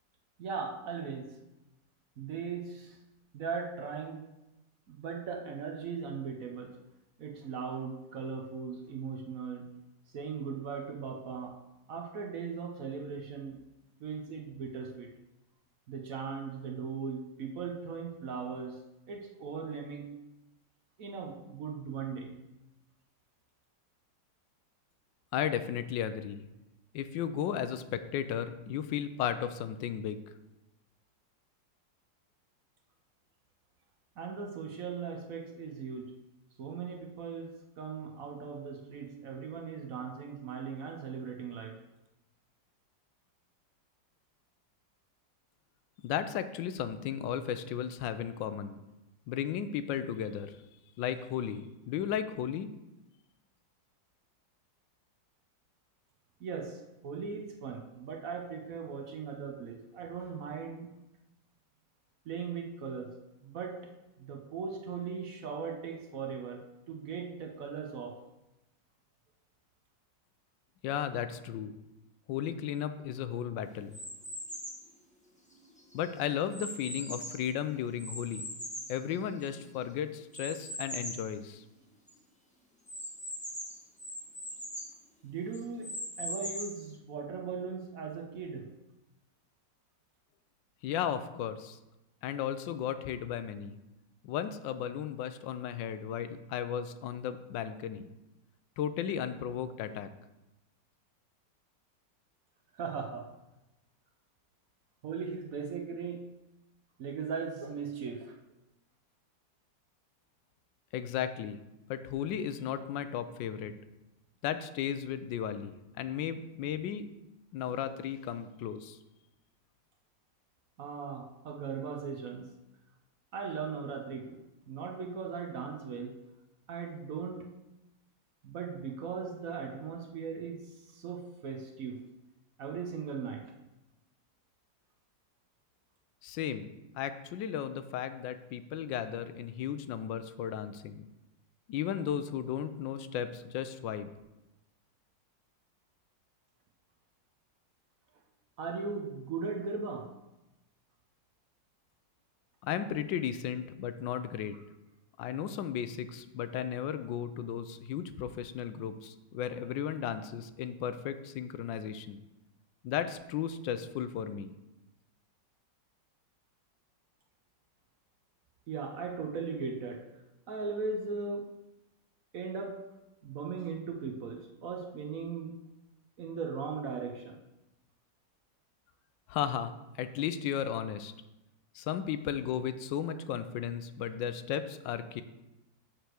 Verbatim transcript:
Yeah, always. They, s- they are trying, but the energy is unbeatable. It's loud, colorful, emotional. Saying goodbye to Papa after days of celebration feels it bittersweet. The chants, the dole, people throwing flowers. It's overwhelming in a good one day. I definitely agree. If you go as a spectator, you feel part of something big. And the social aspects is huge. So many people come out of the streets. Everyone is dancing, smiling, and celebrating life. That's actually something all festivals have in common, bringing people together. Like Holi. Do you like Holi? Yes, Holi is fun, but I prefer watching other plays. I don't mind playing with colors, but the post Holi shower takes forever to get the colors off. Yeah, that's true. Holi cleanup is a whole battle. But I love the feeling of freedom during Holi. Everyone just forgets stress and enjoys. Did you ever use water balloons as a kid? Yeah, of course. And also got hit by many. Once a balloon burst on my head while I was on the balcony. Totally unprovoked attack. Holi is basically legalized mischief. Exactly. But Holi is not my top favorite. That stays with Diwali. And may- maybe Navratri come close. Ah, a Garba sessions. I love Navratri too. Not because I dance well, I don't, but because the atmosphere is so festive every single night. Same. I actually love the fact that people gather in huge numbers for dancing. Even those who don't know steps just vibe. Are you good at Garba? I'm pretty decent but not great. I know some basics, but I never go to those huge professional groups where everyone dances in perfect synchronization. That's too stressful for me. Yeah, I totally get that. I always uh, end up bumming into people or spinning in the wrong direction. Haha, at least you are honest. Some people go with so much confidence, but their steps are ki-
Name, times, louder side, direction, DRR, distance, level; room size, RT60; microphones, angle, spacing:
voice 1, 0.4-1.3 2.2-3.0 3.3-4.3 4.9-6.8 7.2-9.7 10.1-11.6 11.9-13.6 14.0-15.1 15.9-18.8 19.1-20.1 21.0-22.4 34.2-36.2 36.6-41.8 56.4-60.9 62.3-68.2 85.2-88.7 102.7-103.3 105.0-106.3 107.0-108.4 120.8-122.5 123.3-124.4 124.7-126.2 126.7-127.5 128.4-132.0 132.6-133.5 148.6-150.1 168.7-170.2 170.5-171.5 172.3-172.9 173.2-175.6 176.2-177.4, right 5 dB, 60° right, 3 dB, 1.0 m, -38 dB
voice 2, 25.3-26.5 26.9-30.2 46.0-48.8 49.3-50.5 51.0-52.7 70.8-71.7 72.3-74.0 75.9-78.5 78.9-81.6 90.8-91.8 92.2-93.8 94.2-98.1 98.8-100.1 110.9-111.6 111.9-113.7 114.4-117.1 117.5-119.0 136.2-141.1 141.7-144.1 152.6-154.5 155.2-162.2 162.8-164.5 179.3-179.7 180.0-181.1 181.7-185.2, left 9 dB, 85° left, 11 dB, 1.3 m, -35 dB
sound 1, 73.9-74.9 75.5-77.5 78.0-79.7 80.3-81.3 81.8-81.9 82.1-82.2 82.9-85.0 85.5-86.9, equal, 5° left, 0.9 m, -41 dB
6.6 x 4.7 x 6.3 m, 0.97 s
omnidirectional pair, 2.0 m